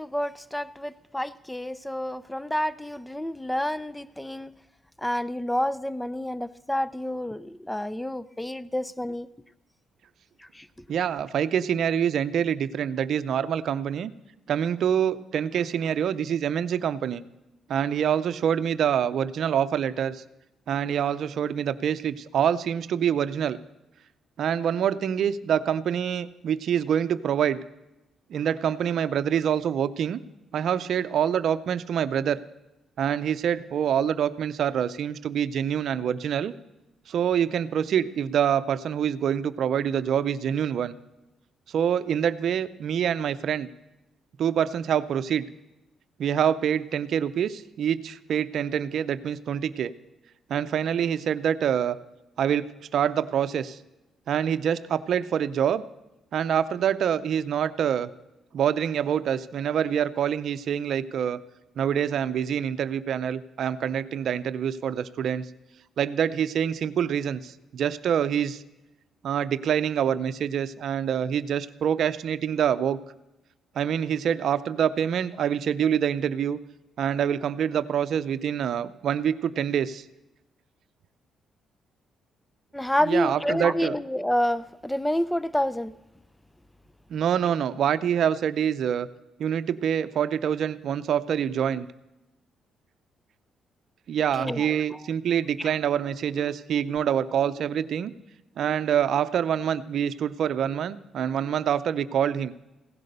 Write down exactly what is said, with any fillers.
you got stuck with five k, so from that you didn't learn the thing and you lost the money, and after that you uh, you paid this money. Yeah, five k scenario is entirely different. That is normal company. Coming to ten k scenario, this is M N C company. And he also showed me the original offer letters and he also showed me the pay slips. All seems to be original. And one more thing is the company which he is going to provide. In that company, my brother is also working. I have shared all the documents to my brother, and he said, "Oh, all the documents are uh, seems to be genuine and original. So you can proceed if the person who is going to provide you the job is genuine one." So in that way, me and my friend, two persons have proceed. We have paid ten k rupees, each paid ten ten k. That means twenty k. And finally, he said that uh, I will start the process. And he just applied for a job. And after that, uh, he is not uh, bothering about us. Whenever we are calling, he is saying like, uh, nowadays I am busy in interview panel. I am conducting the interviews for the students. Like that, he is saying simple reasons. Just uh, he is uh, declining our messages and uh, he just procrastinating the work. I mean, he said after the payment, I will schedule the interview and I will complete the process within uh, one week to ten days. And have you Yeah, after paid that, uh, the uh, remaining forty thousand? no, no, no. What he have said is uh, you need to pay forty thousand once after you joined. Yeah, Okay. he simply declined our messages, he ignored our calls, everything. And uh, after one month, we stood for one month, and one month after, we called him.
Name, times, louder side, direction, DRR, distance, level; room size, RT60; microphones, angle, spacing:
voice 1, 0.0-4.5 5.0-9.3 10.5-10.7 82.7-85.9 94.4-95.0, left 1 dB, 5° left, 19 dB, 0.4 m, -29 dB
voice 2, 10.9-14.1 14.5-17.2 17.7-20.2 20.7-23.6 24.4-27.6 28.3-30.2 30.5-32.4 33.0-36.5 37.1-40.9 41.7-43.7 44.4-45.5 46.2-49.9 50.5-52.0 52.4-53.8 54.3-55.8 56.3-58.1 58.5-61.4 61.8-65.5 66.0-68.6 69.2-73.0 73.7-76.6 77.0-80.0 83.0-84.0 87.1-89.1 89.4-91.9 94.1-98.1 98.6-102.5, right 9 dB, 65° right, 13 dB, 0.6 m, -26 dB
16.5 x 11.0 x 6.7 m, 0.96 s
cardioid pair, 90°, 0 cm